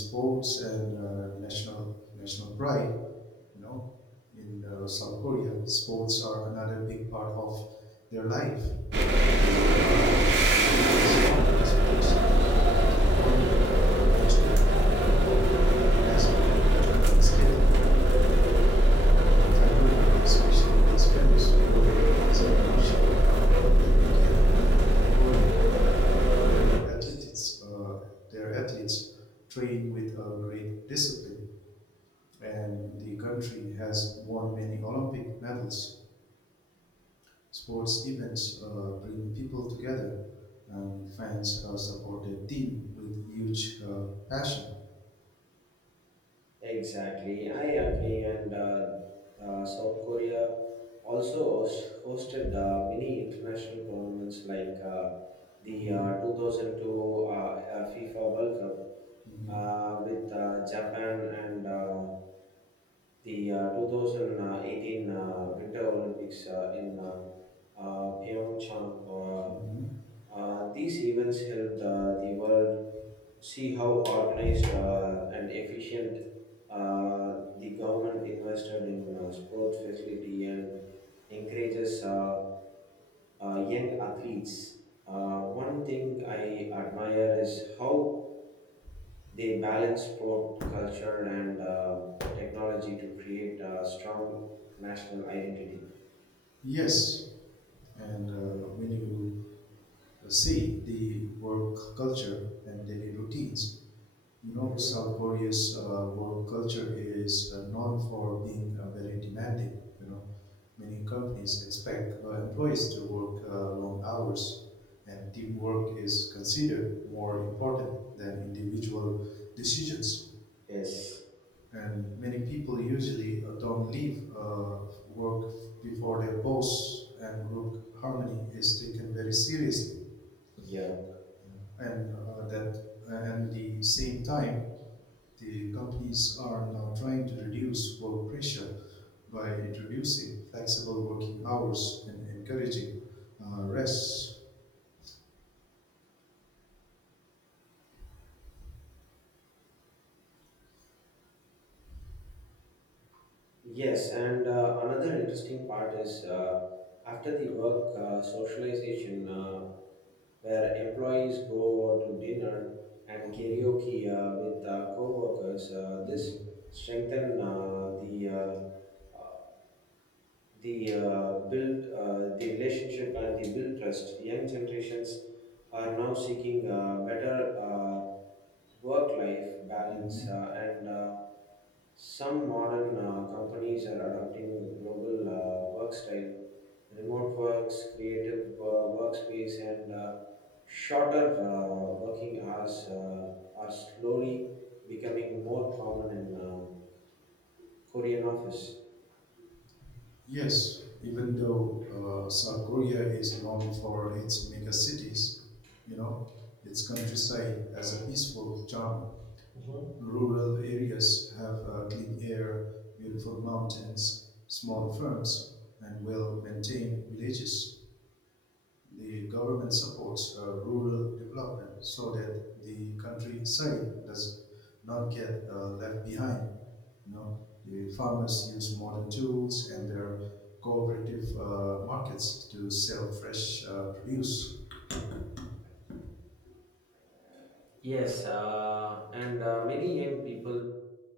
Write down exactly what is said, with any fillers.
sports and uh, national national pride. You know, in uh, South Korea, sports are another big part of their life. Uh, sports, as a skill, especially in Spanish, as a athletes, uh, their athletes train with a great discipline, and the country has won many Olympic medals. Sports events uh, bring people together, and fans uh, support their team with huge uh, passion. Exactly, I agree. And uh, uh, South Korea also host- hosted uh, many international tournaments like uh, the uh, two thousand two uh, uh, FIFA World Cup Mhm. uh, with uh, Japan and uh, the uh, two thousand eighteen uh, Winter Olympics uh, in uh, uh, Pyeongchang. Uh, Mhm. uh, these events helped uh, the world see how organized uh, and efficient uh, the government invested in uh, sports facility and encourages uh, uh, young athletes. Uh, one thing I admire is how they balance sport, culture, and uh, technology to create a strong national identity. Yes, and uh, when you see the work culture and daily routines, you know, Mhm. South Korea's uh, work culture is uh, known for being uh, very demanding. You know, many companies expect uh, employees to work uh, long hours, and teamwork is considered more important than individual decisions. Yes. And many people usually uh, don't leave uh, work before their boss, and work harmony is taken very seriously. Yeah. And uh, that, and the same time, the companies are now trying to reduce work pressure by introducing flexible working hours and encouraging uh, rest. Yes, and uh, another interesting part is uh, after the work uh, socialization, uh, where employees go to dinner and karaoke uh, with uh, co-workers. Uh, this strengthen uh, the uh, uh, the uh, build uh, the relationship and the build trust. Young generations are now seeking uh, better uh, work-life balance, uh, and uh, some modern uh, companies are adopting a global uh, work style, remote works, creative uh, workspace, and uh, shorter uh, working hours uh, are slowly becoming more common in uh, Korean office. Yes, even though uh, South Korea is known for its mega cities, you know, its countryside has a peaceful charm. Mhm. Rural areas have uh, clean air, beautiful mountains, small farms, and well-maintained villages. The government supports uh, rural development so that the countryside does not get uh, left behind. You know, the farmers use modern tools and their cooperative uh, markets to sell fresh uh, produce. Yes, uh, and uh, many young people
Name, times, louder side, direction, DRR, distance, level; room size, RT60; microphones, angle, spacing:
voice 1, 0.0-1.8 2.1-2.9 3.5-3.8 4.3-7.6 8.1-8.7 9.6-10.2 10.5-13.5 14.1-14.5 15.0-15.4 16.0-16.5 17.0-17.7 19.2-23.4 23.8-24.4 24.9-25.5 26.4-27.9 28.3-29.0 29.5-30.6 30.9-31.4 32.4-35.9 37.7-40.1 40.7-44.0 44.3-44.7 47.8-48.0 55.7-56.0 59.2-59.6 69.5-69.8 74.4-74.6 96.6-97.2 97.8-99.3 100.2-102.4 102.6-103.7 104.4-109.7 110.0-110.2 110.8-114.5 115.1-117.9 118.1-119.1 119.6-120.2 121.7-127.6 127.9-129.8 130.6-130.7 131.4-132.7 133.0-134.6 135.4-139.0 139.3-140.3 140.5-142.9 143.4-144.3 145.0-145.1 163.4-163.6 166.0-166.3 179.9-180.2 200.3-205.3 205.9-206.1 206.7-209.0 210.0-212.6 213.0-214.1 214.5-215.4 215.8-217.7 218.9-222.3 222.6-224.3 224.8-226.4 227.0-227.3 227.6-230.1 230.6-234.5 234.9-235.2, left 1 dB, 75° left, -3 dB, 1.3 m, -33 dB
sound 1, 8.9-26.8, equal, 70° right, 0.8 m, -21 dB
voice 2, 9.4-9.7 26.9-27.1 46.6-49.0 49.4-50.5 51.0-55.1 55.6-58.7 59.5-62.1 63.2-67.2 67.7-69.6 70.3-72.7 73.4-76.1 76.7-80.8 81.3-82.4 83.4-84.7 85.1-88.1 89.3-90.4 90.7-92.1 92.4-94.4 94.8-95.8 104.6-104.9 120.7-121.2 130.6-131.0 153.6-156.6 157.0-159.7 160.4-162.7 163.1-166.3 166.7-168.6 169.1-169.4 170.6-175.2 175.7-178.0 178.8-181.2 182.0-186.3 186.9-190.1 190.7-194.4 194.8-196.8 197.9-198.7 207.0-207.1 207.8-208.0 209.5-209.8 214.7-214.8 237.2-237.5 237.8-240.6, left 1 dB, 30° right, -4 dB, 1.1 m, -33 dB
4.4 x 3.1 x 2.8 m, 1.2 s
head